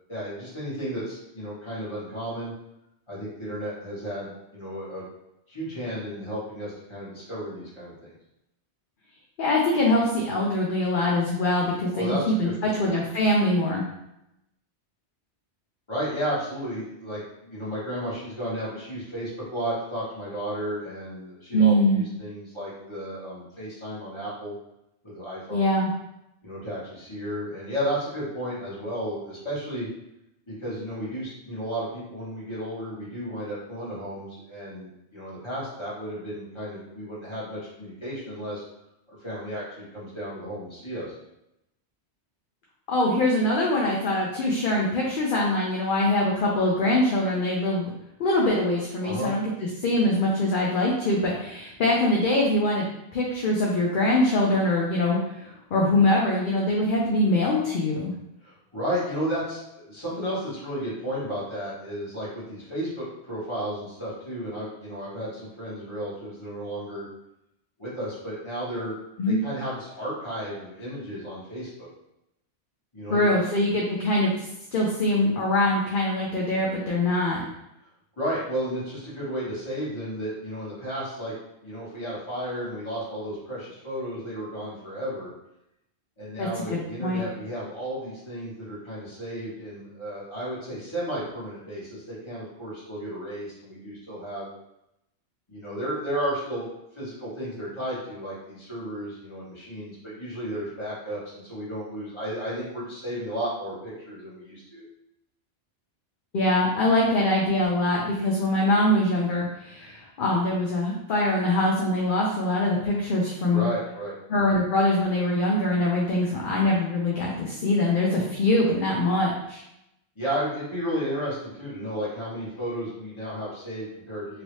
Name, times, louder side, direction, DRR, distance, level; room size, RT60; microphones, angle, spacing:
voice 1, 0.1-2.5 3.1-5.1 5.5-8.1 11.9-12.7 15.9-24.5 25.0-25.7 26.4-29.9 30.5-38.6 39.1-41.1 49.0-49.3 58.4-67.1 67.8-69.0 69.2-71.9 72.9-73.4 78.2-81.3 81.6-85.3 86.2-94.5 95.5-104.8 113.5-114.1 120.1-124.4, equal, 25° left, -9 dB, 1.4 m, -33 dB
voice 2, 9.4-13.8 21.5-22.0 25.5-25.9 42.9-47.9 48.2-49.4 49.8-52.8 53.1-58.1 69.2-69.4 73.1-74.5 74.7-77.4 86.4-87.2 106.3-113.7 114.3-119.6, left 1 dB, 55° left, -3 dB, 0.7 m, -23 dB
3.1 x 2.7 x 3.0 m, 0.84 s
omnidirectional pair, 1.2 m